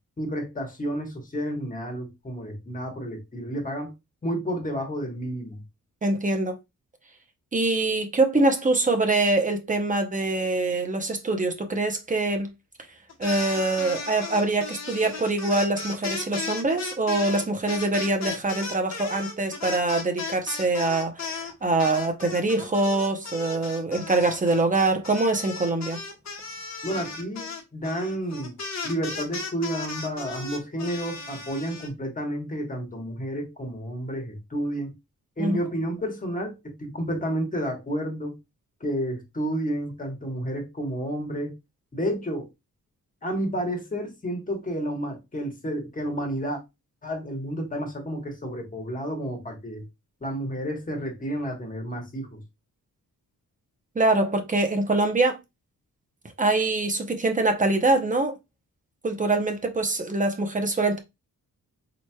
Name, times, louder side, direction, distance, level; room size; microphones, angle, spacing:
voice 1, 0.2-3.9 4.2-5.6 26.8-28.5 28.8-34.9 35.4-38.4 38.8-41.5 41.9-42.5 43.2-46.6 47.0-49.8 50.2-52.4, equal, 25° left, 1.2 m, -31 dB
voice 2, 6.0-6.6 7.5-12.5 13.2-26.0 35.4-35.6 54.0-55.4 56.4-58.4 59.0-61.0, right 2 dB, 25° right, 0.6 m, -24 dB
sound 1, 13.1-21.5 21.8-31.9, left 4 dB, 50° left, 1.0 m, -35 dB
4.4 x 3.0 x 2.2 m
wide cardioid pair, 140°, 34 cm